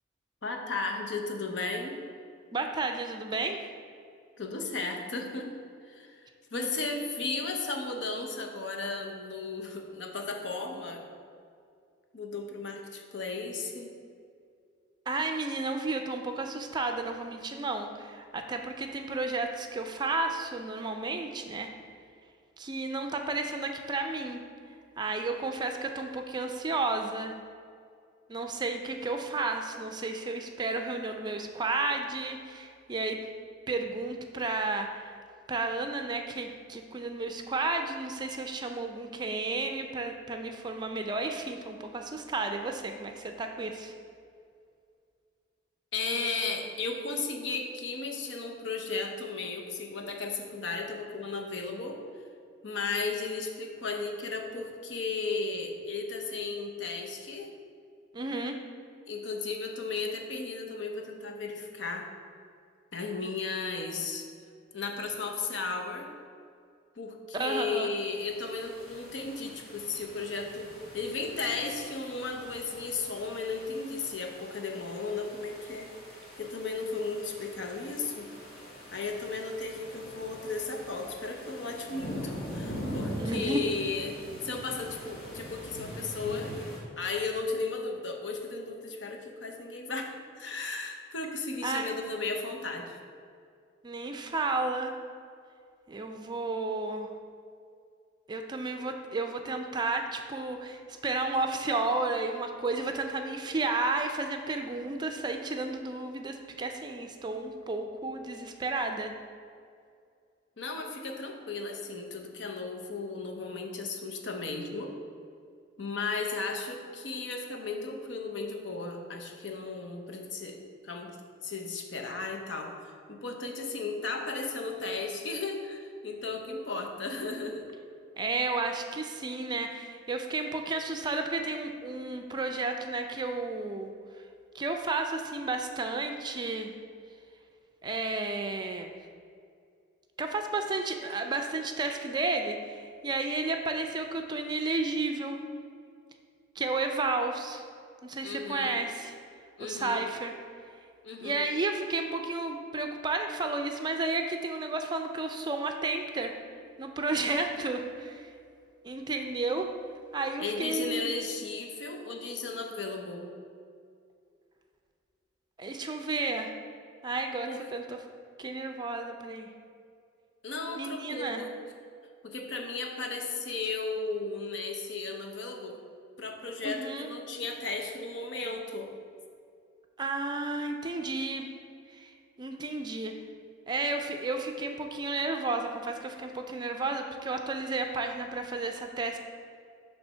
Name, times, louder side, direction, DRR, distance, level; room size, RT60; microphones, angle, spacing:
voice 1, 0.4-2.0 4.4-5.6 5.8-6.2 6.5-11.0 12.1-13.9 45.9-52.0 52.6-57.5 59.1-62.1 62.9-64.3 64.7-66.1 67.0-75.9 76.4-78.3 78.9-84.2 84.4-86.7 87.0-93.0 110.6-114.9 115.8-120.6 120.8-121.2 121.4-127.7 148.2-148.8 149.6-150.1 151.0-151.5 160.4-163.3 167.5-167.7 170.4-171.5 172.2-175.8 176.2-178.9, left 3 dB, 70° left, 3 dB, 0.8 m, -35 dB
voice 2, 2.5-3.6 6.5-6.7 15.1-21.7 22.6-24.4 25.0-27.3 28.3-33.2 33.7-35.2 35.5-43.9 58.1-58.6 67.3-67.9 83.2-83.8 91.6-91.9 93.8-94.9 95.9-97.1 98.3-109.1 128.2-133.9 134.5-136.7 137.8-138.9 140.2-145.4 146.6-147.6 148.0-149.1 149.6-150.3 151.2-156.3 156.8-158.3 158.8-159.7 160.1-161.1 165.6-166.5 167.0-168.0 168.4-169.5 170.8-171.4 176.6-177.1 180.0-181.5 181.9-183.1 183.7-189.2, right 3 dB, 25° right, 5 dB, 0.4 m, -32 dB
sound 1, 68.0-86.8, equal, 50° left, 1.5 m, -43 dB
7.1 x 3.3 x 5.6 m, 2.3 s
head